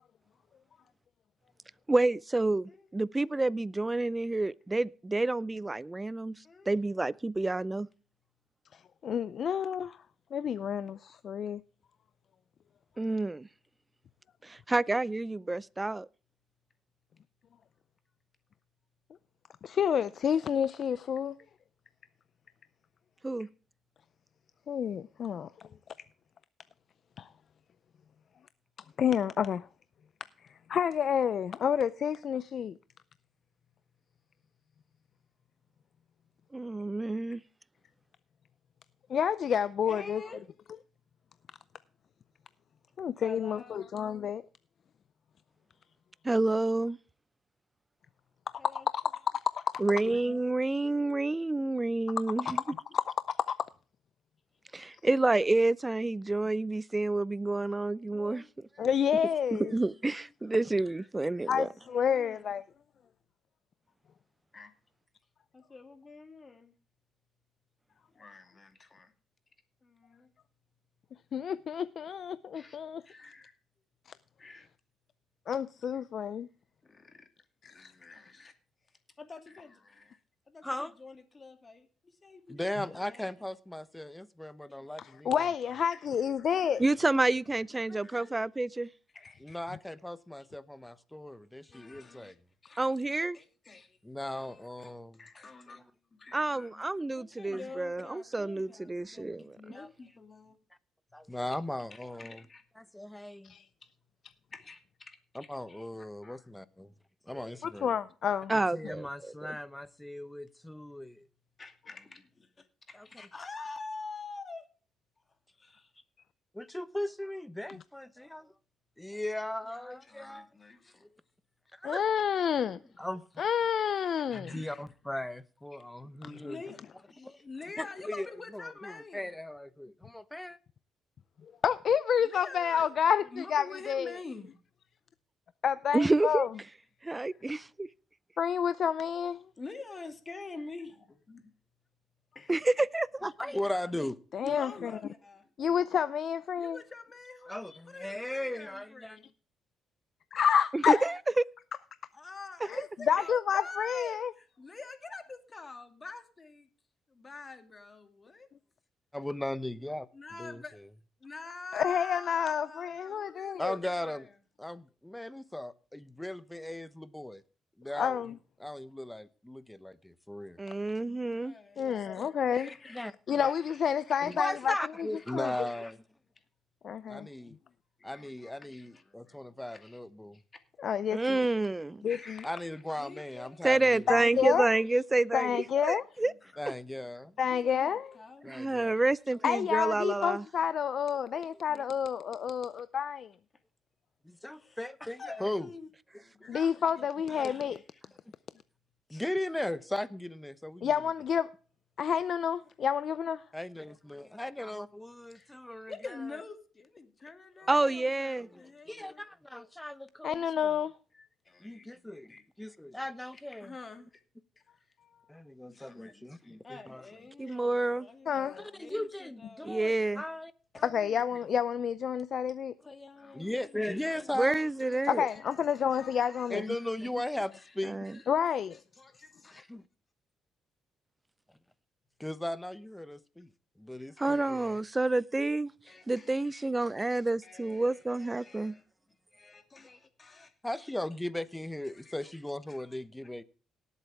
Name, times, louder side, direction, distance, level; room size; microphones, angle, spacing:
voice 1, 1.9-6.4 6.7-7.9 13.0-13.5 14.4-16.1 23.2-23.5 36.5-37.4 46.2-47.0 49.8-52.6 54.7-58.4 59.5-61.7 86.8-88.9 92.8-93.4 96.3-99.6 108.5-109.6 135.9-136.5 137.0-137.9 142.5-143.3 150.7-151.4 170.6-171.5 181.1-182.0 183.6-186.3 186.6-186.7 188.5-190.4 207.7-208.5 217.4-218.1 219.6-220.2 224.4-225.3 227.8-228.2 234.2-235.7 236.1-238.7, right 2 dB, 15° right, 0.5 m, -29 dB
voice 2, 8.7-10.0 10.3-11.6 19.6-21.3 24.7-25.5 27.2-27.3 29.0-29.7 30.7-32.8 39.1-40.2 43.0-44.4 48.6-50.2 52.4-53.7 58.8-59.7 61.5-62.6 71.3-73.0 75.5-76.5 77.7-77.8 85.0-86.8 103.4-103.7 107.6-108.5 121.8-122.8 123.4-124.6 126.2-126.5 131.6-134.1 135.6-136.5 138.4-139.4 144.3-144.9 145.6-146.8 150.3-151.1 152.7-154.3 161.7-163.7 168.0-168.4 171.8-172.7 173.3-174.7 175.3-175.5 176.8-177.3 180.8-181.4 182.0-182.4 184.1-184.7 185.3-186.0 187.4-188.1 189.4-193.3 196.5-197.8 200.8-201.5 202.0-203.4 210.2-210.9 218.3-218.7 220.8-222.7 225.1-226.7 228.3-228.8, left 8 dB, 60° left, 0.5 m, -29 dB
voice 3, 39.9-40.4 43.2-43.8 48.6-48.9 58.1-58.5 60.5-60.6 60.9-61.1 61.7-62.5 64.5-64.7 65.5-66.7 68.1-69.1 69.8-70.3 72.5-72.8 73.0-73.5 74.4-74.7 75.9-76.0 76.8-77.3 77.6-78.5 79.2-80.2 80.5-83.3 86.0-86.3 86.5-86.8 87.7-88.3 89.1-89.6 91.7-92.4 92.6-92.9 93.3-95.8 96.1-96.9 97.2-100.6 101.9-102.6 104.5-106.5 111.6-114.7 115.6-115.9 120.1-121.1 123.6-124.8 126.0-126.1 126.4-126.8 127.1-129.3 132.2-132.9 133.2-134.6 139.6-141.5 142.3-142.6 144.4-145.5 146.6-147.6 147.9-149.3 152.1-156.7 157.1-158.5 160.1-160.8 161.2-164.3 171.3-171.9 172.5-173.0 173.3-173.8 174.1-174.5 175.2-175.9 178.0-180.0 180.3-180.6 182.1-182.7 182.9-183.6 186.2-186.6 187.5-189.0 194.5-194.8 195.2-195.9 196.2-196.7 196.9-197.1 197.3-197.8 199.1-199.3 205.3-205.6 205.9-209.2 211.1-212.0 212.3-212.7 213.3-214.2 214.8-214.9 215.7-219.9 220.7-220.8 222.9-223.7 224.0-226.9 227.5-227.7 228.0-228.3 228.9-229.6 234.2-234.8 235.9-238.8 239.3-240.5 241.9-242.1 242.7-243.0, left 4 dB, 30° left, 2.3 m, -48 dB
voice 4, 80.6-80.9 82.5-85.5 87.9-88.4 89.4-92.3 94.0-95.2 95.7-95.8 97.5-97.6 99.7-99.9 101.1-102.4 102.8-103.5 105.3-106.9 107.3-107.9 108.5-111.3 112.9-113.1 116.5-118.5 119.0-120.5 121.0-121.1 121.7-122.0 123.0-123.2 124.3-126.6 127.2-127.4 127.8-128.3 128.5-130.6 143.2-144.2 147.5-149.2 159.1-160.1 160.4-160.6 163.6-164.3 164.6-167.4 167.8-168.2 168.6-170.6 171.1-171.4 171.8-173.1 173.4-173.5 174.2-176.0 177.1-177.6 178.0-180.4 182.4-184.4 186.6-187.3 188.4-188.9 191.7-191.8 194.2-195.7 196.4-196.7 197.4-197.5 199.1-200.9 203.5-205.9 207.6-207.8 208.5-210.7 211.6-213.7 215.3-217.0 218.6-220.5 220.8-221.1 223.3-224.6 226.5-228.0 229.5-229.8 232.2-233.5 233.8-234.8 240.6-243.4, left 1 dB, 10° left, 1.0 m, -38 dB
18.5 x 8.2 x 3.4 m
cardioid pair, 90°, 0 cm